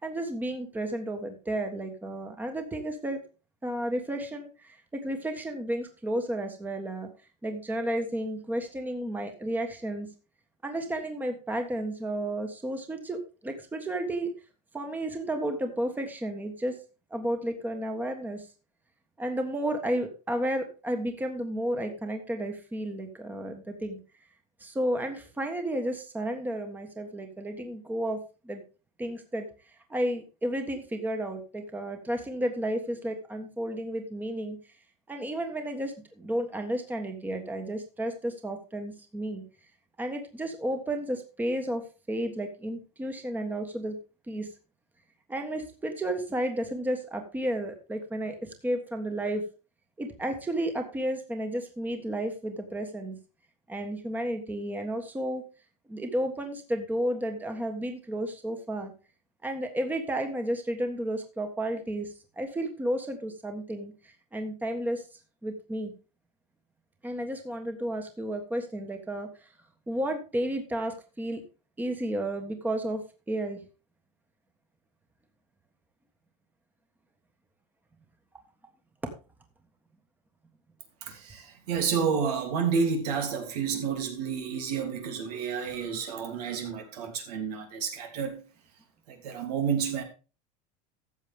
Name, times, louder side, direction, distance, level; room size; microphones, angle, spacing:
voice 1, 0.0-3.2 3.6-7.1 7.4-10.1 10.6-14.3 14.7-16.8 17.1-18.5 19.2-24.0 24.6-28.6 29.0-29.5 29.9-34.6 35.1-39.5 40.0-44.0 44.3-44.5 45.3-49.4 50.0-53.2 53.7-55.4 55.9-58.9 59.4-65.0 65.4-65.9 67.0-69.3 69.9-71.4 71.8-73.6, right 1 dB, 10° right, 1.5 m, -32 dB
voice 2, 81.0-88.4 89.1-90.0, right 6 dB, 85° right, 3.1 m, -30 dB
14.0 x 7.4 x 3.6 m
supercardioid pair, 140°, 19 cm